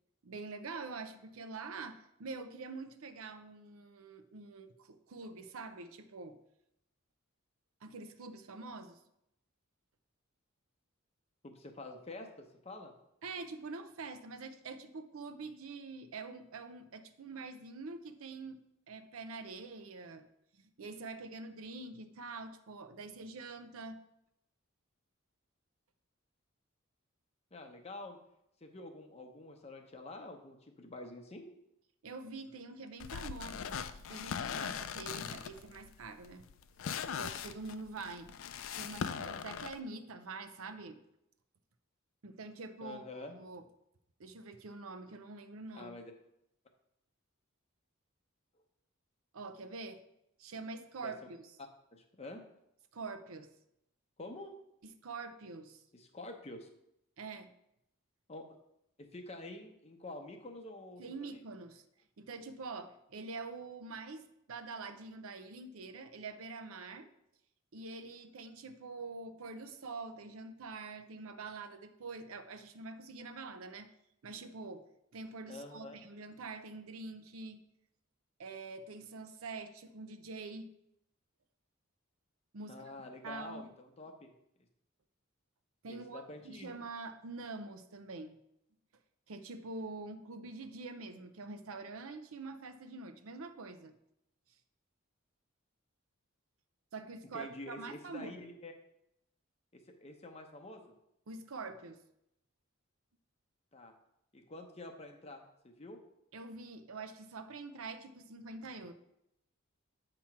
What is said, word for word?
Bem legal, eu acho, porque lá, meu, eu queria muito pegar um, um clu- clube, sabe? Tipo, aqueles clubes famosos. Tipo, você faz festa, você fala? É, tipo, não festa, mas é, é tipo clube de. É, um, é, um, é tipo um barzinho que tem é, pé na areia. E aí você vai pegando drink e tal, tipo, daí você janta. Ah, legal. Você viu algum, algum restaurante lá? Algum tipo de barzinho assim? Eu vi, tem um que é bem famoso. Esse, esse é mais caro, né? Esse todo mundo vai. Tem uma- Até que a Anitta vai, sabe? Então, Aham. tipo, deixa eu ver aqui o nome, que eu não lembro o Ah, nome. mas de- Ó, quer ver? Chama deve ser muito Scorpios. caro, acho. Hã? Scorpios. Como? Scorpios. Scorpios? É, Ó, e fica aí em qual? Mykonos ou tem Santorini? Mykonos. Então, tipo, ó, ele é o mais badaladinho da ilha inteira. Ele é beira-mar. E ele tem, tipo, pôr do sol, tem jantar, tem uma balada depois. A, a gente não vai conseguir ir na balada, né? Mas, tipo, tem o pôr do sol, tem o Aham. jantar, tem drink, é, tem sunset com D J, música Ah, legal. local. Então, top. Esse, Tem um esse dá pra outro que gente ir. chama Namos também, que é tipo um clube de dia mesmo, que é um restaurante e uma festa de noite. Mesma coisa. Só que o Scorpions Entendi. é o Esse, mais esse daí, famoso. ele é, esse, esse é o mais famoso? O Scorpions. Tá. E quanto que é pra entrar? Você viu? Eu vi, eu acho que só pra entrar é tipo cinquenta euros.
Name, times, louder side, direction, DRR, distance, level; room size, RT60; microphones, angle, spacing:
voice 1, 0.2-6.4 7.8-9.0 13.2-20.3 20.6-24.0 32.0-36.4 37.2-38.3 38.7-41.0 42.2-43.6 44.2-45.9 49.3-50.0 50.4-51.5 52.9-53.5 55.0-55.8 57.2-57.5 61.0-61.8 62.2-67.1 67.7-73.9 74.2-77.6 78.4-80.7 82.5-82.9 83.2-83.7 85.8-88.4 89.3-93.9 96.9-98.4 101.3-102.0 106.3-108.9, right 3 dB, 80° right, 9 dB, 0.6 m, -45 dB
voice 2, 11.4-12.9 27.5-28.2 28.6-31.5 42.8-43.4 45.7-46.1 51.0-51.1 51.9-52.4 54.2-54.5 55.9-56.7 58.3-58.4 59.0-61.4 75.5-76.0 82.7-84.3 85.9-86.7 97.3-98.7 99.7-101.0 103.7-103.9 104.3-106.0, left 2 dB, 30° left, 4 dB, 0.8 m, -47 dB
sound 1, 33.0-39.8, left 7 dB, 70° left, 0.4 m, -40 dB
8.5 x 3.0 x 5.8 m, 0.81 s
head